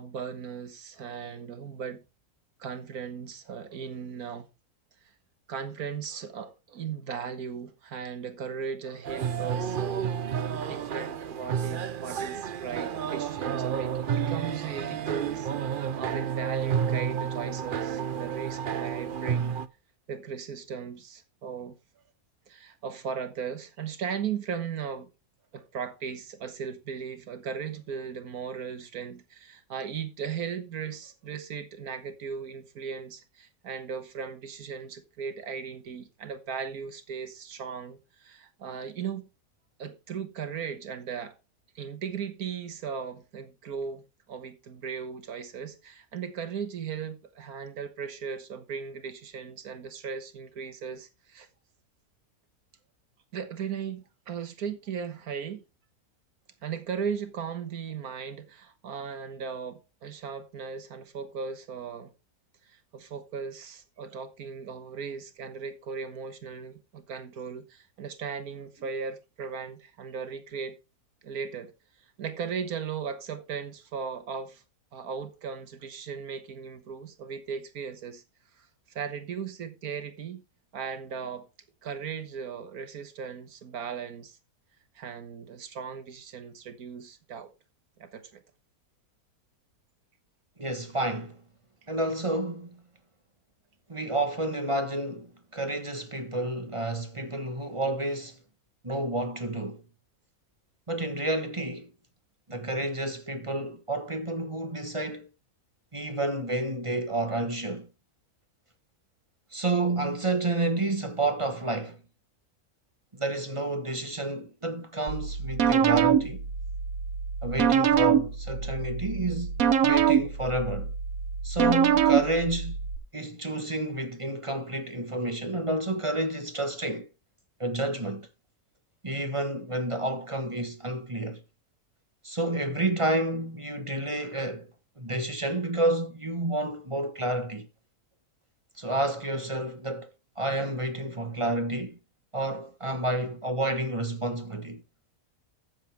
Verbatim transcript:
burners and but confidence uh, in uh, confidence uh, in value and courage uh, help us uh, different what is what is right decisions making becomes ethical uh, when value guide the choices the risk life bring the systems of, of for others and standing from uh, a practice a self-belief a courage build a moral strength uh, it help res- resist negative influence and uh, from decisions create identity and a value stays strong uh, you know uh, through courage and uh, integrity so uh, grow uh, with brave choices and the courage help handle pressures or bring decisions and the stress increases. Wh- when I uh, strike a high and the courage calm the mind and uh, sharpness and focus uh, a focus or talking of risk and require emotional control understanding fear prevent and uh, recreate later and the courage allow acceptance for of uh, outcomes decision making improves with the experiences for reduce the clarity and uh, courage uh, resistance balance and strong decisions reduce doubt. Yeah, that's my thought. Yes, fine. And also, we often imagine courageous people as people who always know what to do. But in reality, the courageous people are people who decide even when they are unsure. So, uncertainty is a part of life. There is no decision that comes with a guarantee. Waiting for certainty is waiting forever. So, courage is choosing with incomplete information, and also courage is trusting your judgment even when the outcome is unclear. So, every time you delay a decision because you want more clarity, so ask yourself that I am waiting for clarity or am I avoiding responsibility?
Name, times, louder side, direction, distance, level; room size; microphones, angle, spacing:
voice 1, 0.0-2.0 2.6-4.5 5.5-10.1 10.7-19.6 20.1-21.8 22.5-25.1 25.5-39.2 39.8-41.4 41.8-51.5 53.3-55.6 56.6-62.1 62.6-70.8 71.2-71.7 72.2-74.6 74.9-78.2 78.6-80.4 80.7-81.5 81.8-84.4 85.0-87.5 88.0-88.4, right 6 dB, 90° right, 1.7 m, -37 dB
sound 1, 9.0-19.7, right 8 dB, 55° right, 0.6 m, -30 dB
voice 2, 90.6-91.4 91.9-92.7 93.9-98.4 98.8-99.8 100.9-101.9 102.5-105.3 105.9-107.9 109.5-112.0 113.1-116.4 117.4-120.9 121.4-122.8 123.1-127.1 127.6-128.3 129.0-131.4 132.2-134.7 135.0-137.7 138.8-140.1 140.4-142.0 142.3-144.8, right 2 dB, 20° right, 1.3 m, -30 dB
sound 2, 115.1-123.0, right 8 dB, 70° right, 1.3 m, -25 dB
13.5 x 7.5 x 3.4 m
omnidirectional pair, 1.5 m